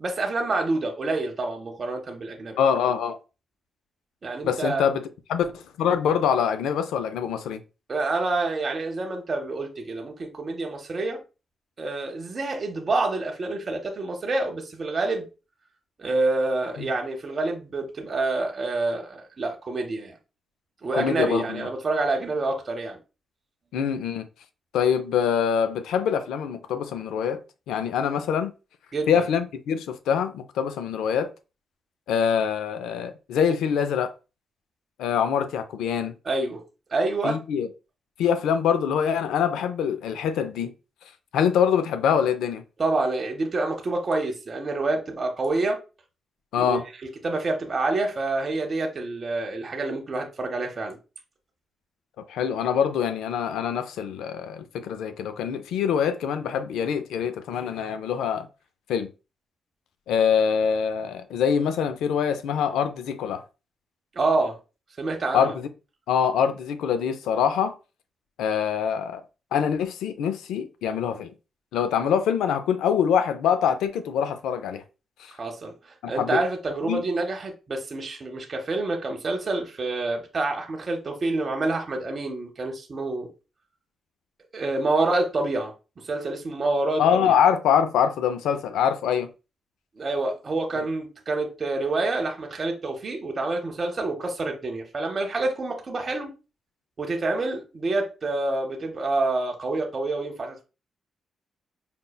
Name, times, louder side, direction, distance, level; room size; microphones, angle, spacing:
voice 1, 0.0-2.6 4.2-4.8 7.9-11.2 11.8-15.3 16.0-20.1 20.8-23.0 28.9-29.2 36.3-36.6 36.9-37.4 42.8-45.8 46.6-46.8 47.2-51.0 64.2-64.6 65.0-65.5 75.4-75.8 76.1-83.3 84.5-85.7 86.0-87.3 90.0-96.3 97.0-100.6, right 2 dB, 45° right, 0.7 m, -27 dB
voice 2, 2.6-3.2 4.4-5.0 5.3-7.6 16.8-16.9 20.9-21.7 23.7-24.3 24.7-27.4 27.7-28.5 29.1-31.3 32.1-34.1 35.0-36.1 37.2-37.7 38.2-40.7 41.3-42.6 46.5-46.8 52.3-58.5 58.9-59.1 60.1-63.4 65.3-65.7 66.1-67.7 68.4-69.2 69.5-71.3 71.7-74.8 75.2-75.3 76.0-76.4 76.9-77.0 87.0-89.3, left 7 dB, 90° left, 0.3 m, -24 dB
5.1 x 2.0 x 2.2 m
cardioid pair, 60°, 0 cm